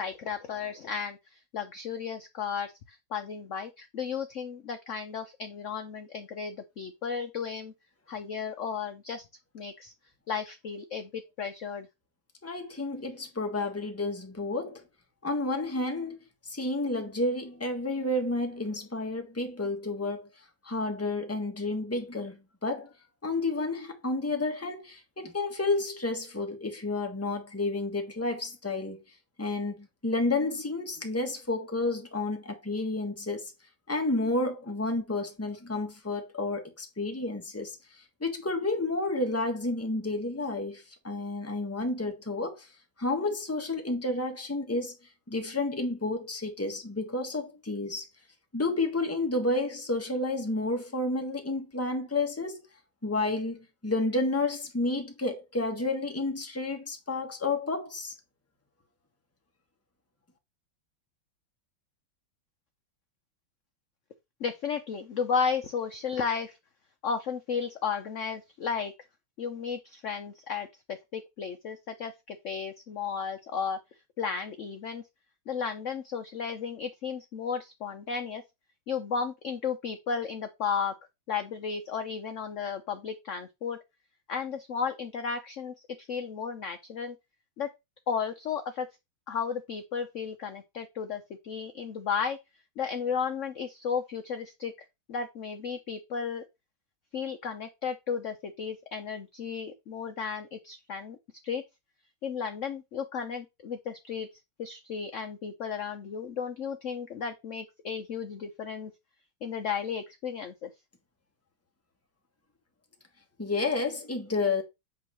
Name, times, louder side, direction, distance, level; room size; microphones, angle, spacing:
voice 1, 0.0-7.7 8.1-9.2 9.5-9.9 10.3-11.9 64.4-66.6 67.0-68.9 69.4-73.8 74.2-75.0 75.5-78.4 78.9-81.0 81.3-83.8 84.3-87.2 87.6-87.7 88.1-88.9 89.3-92.4 92.8-96.4 97.1-101.2 101.4-101.6 102.2-104.3 104.6-108.9 109.4-110.7, left 6 dB, 65° left, 0.7 m, -34 dB
voice 2, 12.4-14.8 15.2-16.2 16.4-20.3 20.6-22.9 23.2-29.0 29.4-33.5 33.9-42.7 43.0-44.9 45.3-48.1 48.5-52.6 53.0-58.1 113.4-114.6, left 2 dB, 10° left, 1.1 m, -31 dB
8.4 x 3.3 x 6.2 m
omnidirectional pair, 2.2 m